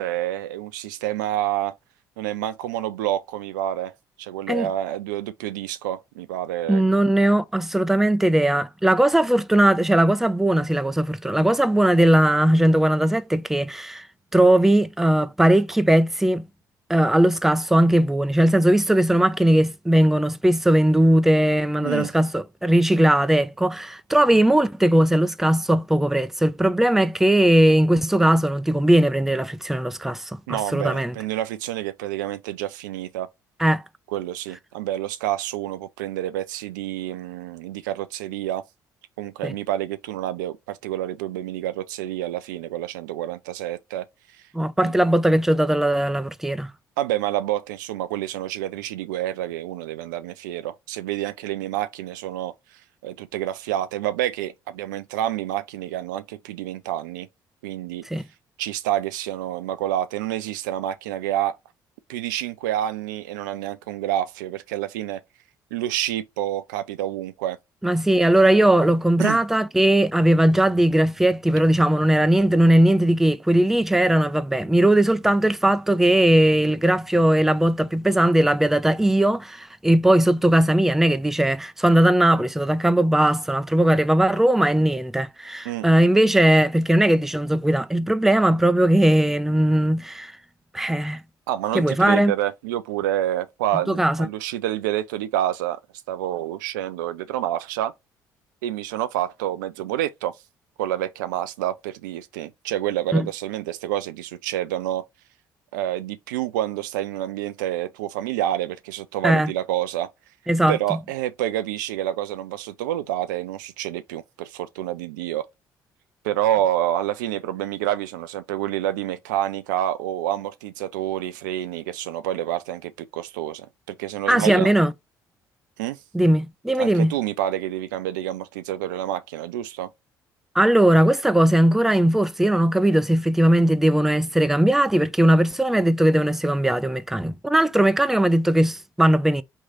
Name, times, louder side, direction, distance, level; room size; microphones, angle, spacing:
voice 1, 0.0-1.7 2.2-3.9 4.2-6.9 21.8-22.1 30.5-33.3 34.1-38.6 39.2-44.1 44.8-44.9 47.0-52.5 53.0-57.3 57.6-58.0 58.6-61.6 62.1-65.2 65.7-67.6 69.2-69.4 85.6-85.9 91.5-95.8 96.1-97.9 98.6-100.4 100.8-105.0 105.7-110.1 110.7-115.5 116.2-124.7 125.8-126.0 126.8-129.9, right 13 dB, 80° right, 0.4 m, -28 dB
voice 2, 6.7-14.0 14.3-16.4 16.9-31.1 33.6-33.8 39.4-39.5 44.5-46.7 58.1-58.2 67.8-90.3 90.7-91.2 91.7-92.3 93.9-94.2 103.1-103.3 109.2-109.5 110.5-110.8 124.3-124.9 126.1-127.1 130.6-139.4, right 1 dB, 5° right, 0.4 m, -19 dB
3.1 x 2.7 x 3.8 m
hypercardioid pair, 50°, 10 cm